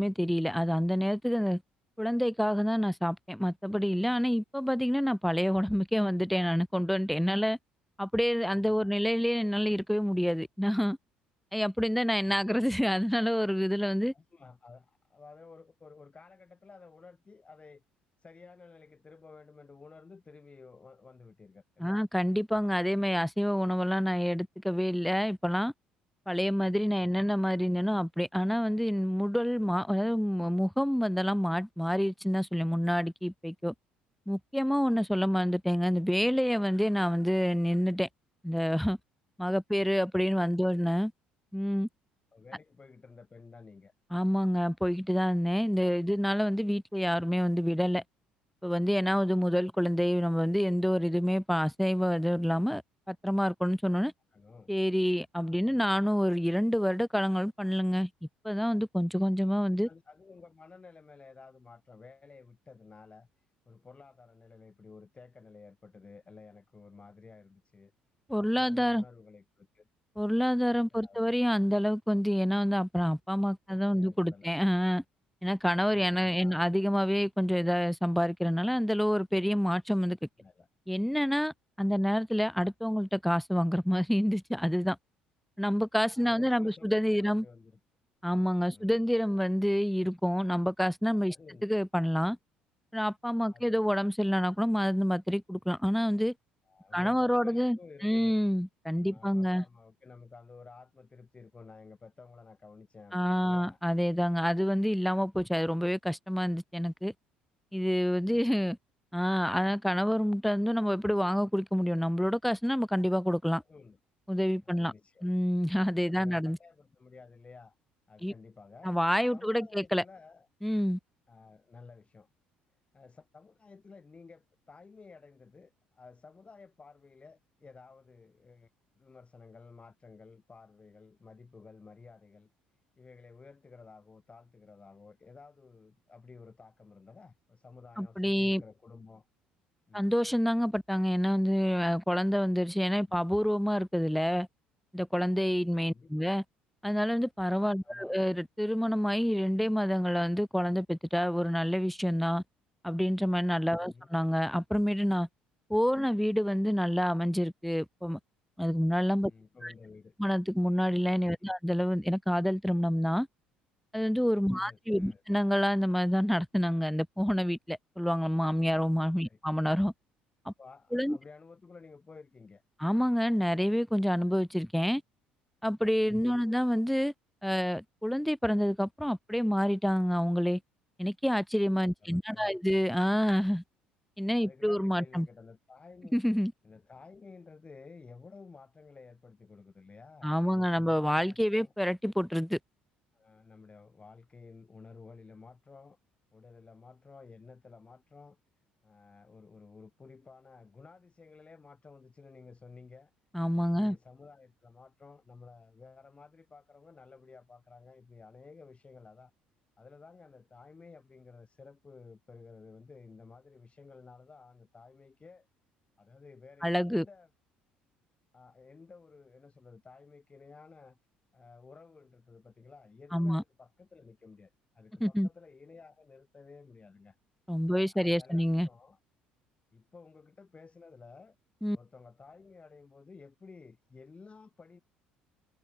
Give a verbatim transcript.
தெரியல. அது அந்த நேரத்துக்கு அந்த குழந்தைக்காக தான் நான் சாப்பிட்டேன். மத்தபடி இல்ல. ஆனா இப்ப பார்த்தீங்கன்னா, நான் பழைய உடம்புக்கே வந்துட்டேன் நானு. கொண்டு வந்துட்டேன். என்னால அப்படியே அந்த ஒரு நிலையிலேயே என்னால இருக்கவே முடியாது. நான் அப்படி இருந்தா நான் என்ன ஆகுறது? அதனால ஒரு இதுல வந்து ஆமா. அ அதாவது ஒரு ஒரு ஒரு காலகட்டத்தில அத உணர்த்தி, அதை சரியான நிலைக்கு திருப்ப வேண்டும் என்று உணர்ந்து திரும்பி வ வந்து விட்டீர்கள் ஆ இல்லையா? கண்டிப்பாங்க. அதேமாரி அசைவ உணவெல்லாம் நான் எடுத்துக்கவே இல்ல. இப்பலாம் பழைய மாதிரி நான் என்னென்ன மாரி இருந்தேனோ அப்படியே. ஆனா வந்து என் உடல் மா அதாவது மு முகம் அதெல்லாம் மா மாறிடுச்சுன்னு தான் சொல்லுவேன். முன்னாடிக்கு இப்பைக்கோ. முக்கியமா ஒண்ணு சொல்ல மறந்துட்டேங்க. அந்த வேலைய வந்து நான் வந்து நின்னுட்டேன். இந்த மகப்பேறு அப்படின்னு வந்தோனே ம். வேலைக்கு போய்க்கிட்டு இருந்த பெண் தான் நீங்க. ஆமாங்க. போய்க்கிட்டு தான் இருந்தேன். இந்த இதுனால வந்து வீட்ல யாருமே வந்து விடல. இப்ப வந்து ஏன்னா அது முதல் குழந்தை. நம்ம வந்து எந்த ஒரு இதுவுமே இப்ப அசைவ இதுவும் இல்லாம பத்திரமா இருக்கணும்னு சொன்னோனே, ஹலோ. சரி அப்படின்னு நானும் ஒரு இரண்டு வருட காலங்கள் பண்ணலங்க. இப்பதான் வந்து கொஞ்சம் கொஞ்சமா வந்து அது அது உங்க மனநிலைமையில ஏதாவது மாற்றம் வேலைய விட்டதுனால, ஒரு பொருளாதார நிலையில இப்படி ஒரு தேக்க நிலை ஏற்பட்டது. இல்ல எனக்கு ஒரு மாதிரியா இருந்துச்சு. இந்த அந்த பொருளாதாரம் உணர்வுகளை குறித்து பொருளாதாரம் ஏதாவது பொறுத்தவரையும் அந்த அளவுக்கு வந்து ஏன்னா வந்து அப்புறம் அப்பா, அம்மாவுக்கு தான் வந்து ஏற்படல. குடுத்தேன். ஆ. ஏன்னா கணவர் ம். என என் அதான். அதிகமாவே கொஞ்சம் இதா சம்பாரிக்கிறனால, அந்த அளவு ஒரு பெரிய மாற்றம் வந்து கிடைக்கல. இல்ல, இல்ல. என்னன்னா, அந்த நேரத்துல அடுத்தவங்கள்ட்ட காசு வாங்குற மாரி இருந்துச்சு. அதுதான். நம்ப காசுனா வந்து நம்ம ஒருத்தவங்கள்ட்ட சுதந்திரம் காசு வந்துருக்கு. ஆமாங்க. ம். சுதந்திரம் வந்து இருக்கும். நம்ப காசுனா நம்ம அது இஷ்டத்துக்கு பண்ணலாம். அப்புறம் அப்பா, அம்மாவுக்கு அது ஏதோ உடம்பு சரியில்லனா கூட மருந்து, மாத்திரை குடுக்கலாம். ஆனா வந்து அந்த கணவரோடது கண்காணிப்பு இருக்குது. ம். ஆ கண்டிப்பாங்க. அப்பா, அம்மாவுக்கு நமக்கு அந்த ஒரு ஆத்ம திருப்தி இருக்கும். நான் எங்க பெத்தவங்கள நான் கவனிச்சேன் ஆ அப்படின்னு இல்லையா? அதேதாங்க. அது வந்து இல்லாம போச்சு. அது ரொம்பவே கஷ்டமா இருந்துச்சு எனக்கு. இது வந்து ஆ அதான் கணவர்கிட்ட வந்து நம்ம எப்படி வாங்க குடுக்க முடியும்? நம்மளோட காசுனா நம்ம கண்டிப்பா குடுக்கலாம். ம். உதவி பண்ணலாம். நிச்சயமா. ம். அதேதான் அவங்கள நடந்துச்சு. கட்டாயப்படுத்த முடியாது இல்லையா? அது இ கண்டிப்பாக. நான் வாய் விட்டு கூட கேட்கல. சமுதாயத்துல ம். அ நல்ல விஷயம். அ சமுதாயத்துல நீங்க தாய்மை அடைந்தது, அ சமுதாய பார்வையில ஏதாவது அ விமர்சனங்கள், மாற்றங்கள், பார்வைகள், மதிப்புகள், மரியாதைகள் இவைகளை உயர்த்துகிறதாகவோ, தாழ்த்துகிறதாகவோ ஏதாவது அப்படி ஒரு தாக்கம் இருந்ததா? சமுதாயம், அப்படி சுத்தி இருக்கிற குடும்பம். ம். சந்தோஷம் தாங்க பட்டாங்க. ஏன்னா வந்து அ குழந்தை வந்துருச்சு. ஏன்னா இப்ப அபூர்வமா இருக்குதுல்ல. இந்த குழந்தையின்மைன்றது. கண்டிப்பா. அதனால வந்து பரவால்ல. ஆமா. அ திருமணமாகி இரண்டே மாதங்கள்ல வந்து குழந்தை பெத்துட்டா, ஒரு நல்ல விஷயம் தான். அப்படின்ற மாரி நல்லாவே ம்ஹ்ம். சொன்னாங்க. அப்புறமேட்டு நான் போன வீடு வந்து நல்லா அமைஞ்சிருக்கு. இப்போ அதுக்கு முன்னாடிலாம் ம். புகுந்த வீடு. திருமணத்துக்கு முன்னாடிலாம் என்னைய வந்து அந்த அளவு ஏன்னா காதல் திருமணம் தான். அது வந்து ஒரு ம். மாதிரி ம். விமர்சனங்களா இந்த மாரி தான் நடத்துனாங்க. அந்த போன வீட்ல சொல்லுவாங்கல்ல மாமியாரோ, மாமி சரி. மாமனாரோ. அப்ப அப்ப குழந்தை அப்படி அனுபவத்துக்குள்ள நீங்க போயிருக்கீங்க. ஆமாங்க. நெறையவே கொஞ்சம் அனுபவிச்சிருக்கேன். அப்படி ம்ஹ்ம். இருந்தோன தான் வந்து அ குழந்தை பிறந்ததுக்கப்புறம் அப்படியே மாறிட்டாங்க அவங்களே. எனக்கே ஆச்சரியமா இருந்துச்சு. என்னடா சந்தோஷம். இது? ஆ என்ன அதுக்கு இப்படி தான் ஒரு அந்த கேள்வி மாற்றம்? கேட்டேன். அந்த தாய்மை இந்த தாய்மைன்றது எவ்வளவு மாற்றங்களை ஏற்படுத்திக் கொடுக்குது இல்லையா? ஆமாங்க. நம்ம வாழ்க்கையவே பெரட்டி போட்டுருது. அ நம்முடைய வாழ்க்கையின் உணர்வுகளில மாற்றம், உடல்ல மாற்றம், எண்ணத்துல மாற்றம், அ ஒரு ஒரு ஒரு குறிப்பான குணாதிசயங்களிலே மாற்றம் வந்துச்சுன்னு நீங்க சொன்னீங்க. ஆமாங்க. இப்படி சமுதாயத்துல மாற்றம், நம்மள வேற மாதிரி பார்க்குறவங்க நல்லபடியா பார்க்குறாங்க. இப்படி அநேக விஷயங்கள் அதான். அதுல தாங்க அந்த தாய்மை அப்படிங்கிற சிறப்பு பெறுகிறது வந்து இந்த மாதிரி விஷயங்கள்னால தான் அந்த தாய்மைக்கே அதாவது வேற அழகு. எந்த அ எந்த ஒரு என்ன சொல்றது? தாய்மைக்கு இணையான அ உறவு இருக்குது பார்த்தீங்களா? எதுவுமே ஆமா. அதுக்கு பக்கத்துல நிக்க முடியாது. அதுக்கு பக்கத்துல இணையாக நிறுத்தவே முடியாதுங்க. ரொம்பவே ஆனா சரியா எல்லா சொன்னீங்க. நேரமும் இப்ப உங்ககிட்ட பேசினதுல ம். ஒருத்தவங்க தாய்மை அடையும்போது எப்படி எல்லா படி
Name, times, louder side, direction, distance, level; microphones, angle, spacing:
voice 1, 0.0-1.6 2.0-7.6 8.0-11.0 11.5-14.1 21.8-25.7 26.3-33.7 34.3-38.1 38.4-39.0 39.4-41.1 41.5-41.9 44.1-48.0 48.6-52.8 53.1-54.1 54.7-58.1 58.4-59.9 68.3-69.0 70.2-75.0 75.4-80.2 80.9-85.0 85.6-87.4 88.2-91.3 91.6-92.4 92.9-96.3 96.9-97.8 98.0-99.6 103.1-107.1 107.7-108.8 109.1-113.6 114.3-114.9 115.2-116.6 118.2-118.3 118.8-120.0 120.6-121.0 138.0-138.6 139.9-144.5 144.9-146.4 146.8-152.4 152.8-155.3 155.7-158.2 158.6-159.3 159.6-159.7 160.2-163.3 163.9-169.9 170.5-170.6 170.9-171.2 172.8-175.0 175.6-177.1 177.4-180.6 181.0-183.6 184.2-185.3 186.1-186.5 190.2-192.6 203.3-204.0 216.6-217.1 223.1-223.4 225.0-225.3 227.5-228.7 231.6-231.8, equal, ahead, 0.4 m, -28 dB
voice 2, 8.5-8.9 12.2-12.5 14.1-17.8 18.2-22.1 26.6-27.3 35.3-35.4 40.6-40.8 42.3-43.9 46.1-46.2 54.3-54.7 55.6-55.9 59.7-67.9 68.4-69.9 70.9-71.3 73.7-74.5 75.9-76.6 80.4-80.7 81.9-82.0 82.9-83.1 86.1-87.8 88.7-89.1 91.3-91.8 93.5-94.1 96.7-98.3 99.0-103.8 108.3-108.7 113.7-114.0 114.6-115.3 116.1-117.8 118.1-120.5 121.3-122.3 122.9-128.7 129.0-132.5 133.0-139.3 139.9-140.1 145.8-146.2 147.8-148.2 153.8-154.1 159.3-160.1 161.4-161.5 164.5-165.2 169.2-169.4 170.6-172.6 176.2-176.4 181.8-182.8 184.4-186.1 186.6-191.7 193.1-196.0 196.3-198.4 198.8-203.1 203.6-209.3 209.8-215.5 216.0-217.3 218.3-221.0 221.3-227.2 227.7-229.0 229.7-231.4 231.7-234.8, left 4 dB, 25° left, 6.6 m, -53 dB
figure-of-eight pair, 55°, 5 cm